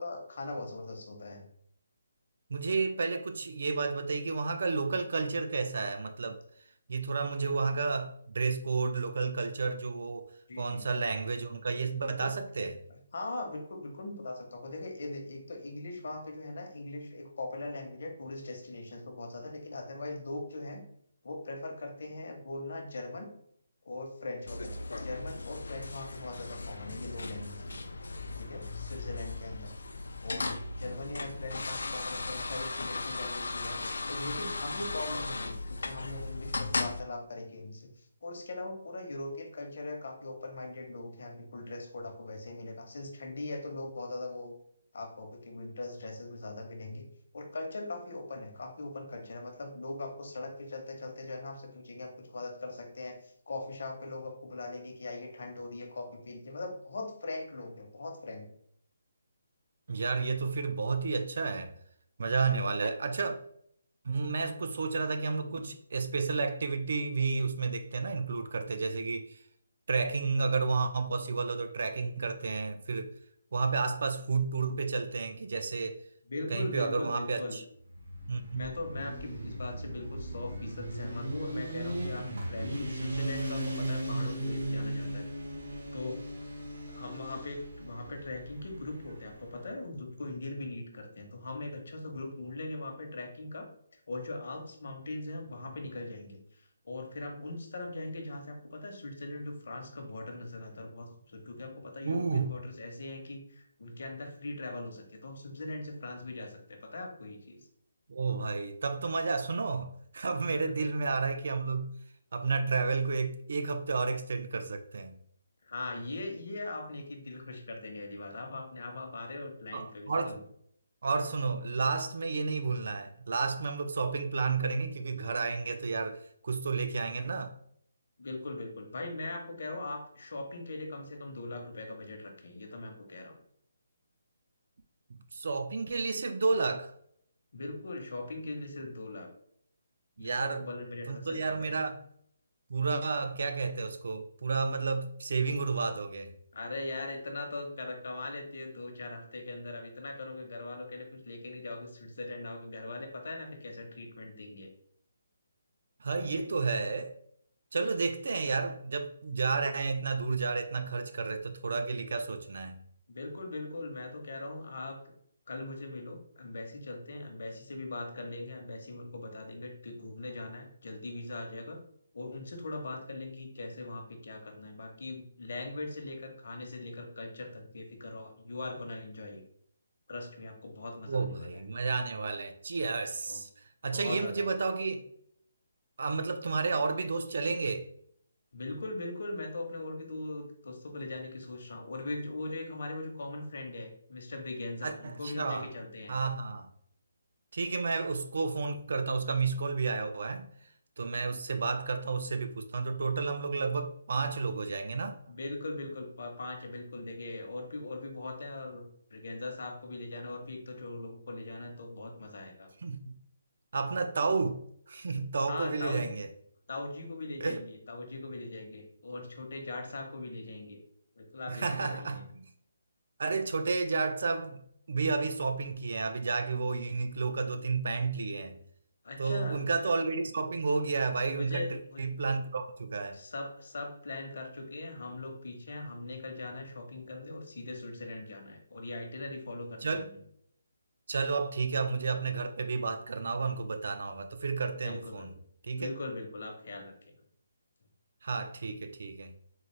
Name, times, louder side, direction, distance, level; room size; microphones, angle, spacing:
voice 1, 0.0-1.4 10.5-10.8 12.1-12.3 12.6-20.8 21.2-23.3 23.8-27.8 28.3-29.7 30.2-33.8 34.1-44.5 44.9-47.0 47.3-58.5 62.5-62.7 76.3-77.6 78.5-85.3 85.9-86.2 86.9-93.7 93.9-107.6 110.8-110.9 115.6-120.4 128.2-133.4 137.5-139.3 140.2-141.7 146.5-154.7 163.1-165.0 165.5-171.8 172.1-179.4 180.1-181.6 183.3-183.4 183.9-184.5 188.5-196.2 205.3-212.7 215.5-216.1 216.7-220.8 221.1-222.2 229.0-229.6 231.3-232.0 233.1-240.2 244.8-245.3 245.7-246.9, left 2 dB, 50° left, 0.8 m, -40 dB
voice 2, 2.5-6.4 6.9-10.3 10.6-12.7 59.9-61.7 62.2-63.4 64.0-69.3 69.9-73.1 73.5-76.0 76.5-77.6 78.3-78.7 102.0-102.5 108.1-111.9 112.3-115.2 119.7-120.4 121.0-127.5 135.3-136.9 140.2-140.7 141.1-142.0 142.7-146.3 156.0-157.1 157.7-162.8 181.1-183.5 183.8-185.0 186.0-187.9 194.8-195.7 196.1-196.7 197.5-200.5 201.0-205.2 212.8-213.1 213.7-214.6 214.9-216.3 217.4-217.6 221.5-222.5 223.2-224.6 224.9-228.6 229.2-231.7 232.0-233.2 239.8-240.1 241.1-245.3 245.6-245.9 248.2-249.3, right 4 dB, 50° right, 0.3 m, -31 dB
sonidos barra de cafe, 24.5-37.0, left 3 dB, 85° left, 0.4 m, -37 dB
Motorcycle, 77.9-89.6, right 1 dB, 75° right, 1.0 m, -37 dB
3.9 x 2.4 x 3.1 m
hypercardioid pair, 180°, 0 cm